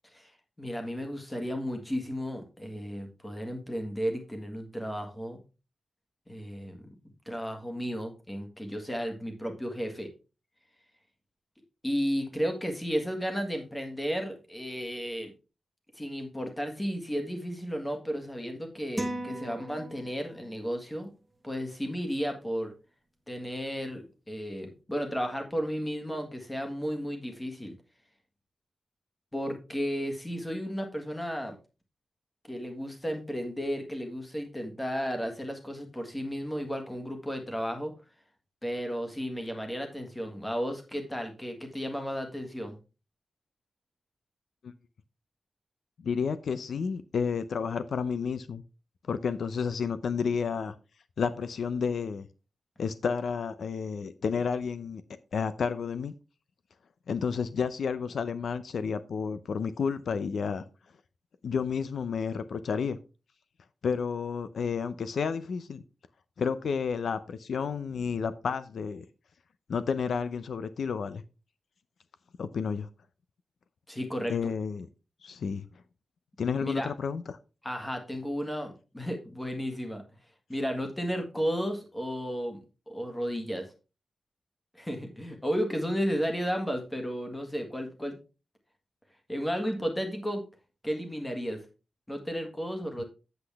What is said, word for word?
Mira, a mí me gustaría muchísimo eh, poder emprender y tener un trabajo, eh, un trabajo mío en que yo sea el- mi propio jefe. Y creo que sí, esas ganas de emprender, eh, sin importar si, si es difícil o no, pero sabiendo que, que se va a mantener el negocio, pues sí me iría por tener, eh, bueno, trabajar por mí mismo, aunque sea muy, muy difícil. Porque sí, soy una persona que le gusta emprender, que le gusta intentar hacer las cosas por sí mismo, igual con un grupo de trabajo, pero sí, me llamaría la atención. ¿A vos qué tal? ¿Qué, qué te llama más la atención? Diría que sí, eh, trabajar para mí mismo, porque entonces así no tendría la presión de estar a, eh, tener a alguien eh, a cargo de mí. Entonces ya si algo sale mal sería por, por mi culpa y ya yo mismo me reprocharía. Pero eh, aunque sea difícil, creo que la presión y la paz de no tener a alguien sobre ti lo vale, opino yo. Sí, correcto. Eh, sí. ¿Tienes alguna otra Mira, pregunta? ajá, tengo una buenísima. Mira, no tener codos o, o rodillas. Obvio que son necesarias ambas, pero no sé, ¿cuál, cuál, en algo hipotético, ¿qué eliminarías? ¿No tener codos o rodillas?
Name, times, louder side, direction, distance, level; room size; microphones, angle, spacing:
voice 1, 0.6-5.4 6.3-6.9 7.3-10.1 11.8-15.3 15.9-21.1 21.4-22.7 23.3-27.7 29.3-31.6 32.5-37.9 38.6-42.8 73.9-74.3 76.6-76.9 77.6-80.0 80.5-82.6 82.9-83.7 84.7-88.2 89.3-90.4 90.8-91.6 92.1-93.0, equal, 10° left, 1.7 m, -33 dB
sound 1, 19.0-20.5, right 1 dB, 10° right, 1.2 m, -36 dB
voice 2, 46.0-48.6 49.1-50.7 51.2-52.3 52.8-55.0 55.3-56.1 57.1-60.6 61.4-63.0 63.8-65.8 66.4-69.1 69.7-71.2 72.4-72.9 74.3-74.9 75.2-75.7 76.4-77.2 93.0-93.1, left 6 dB, 75° left, 0.6 m, -31 dB
8.1 x 7.8 x 3.5 m
wide cardioid pair, 160°, 0 cm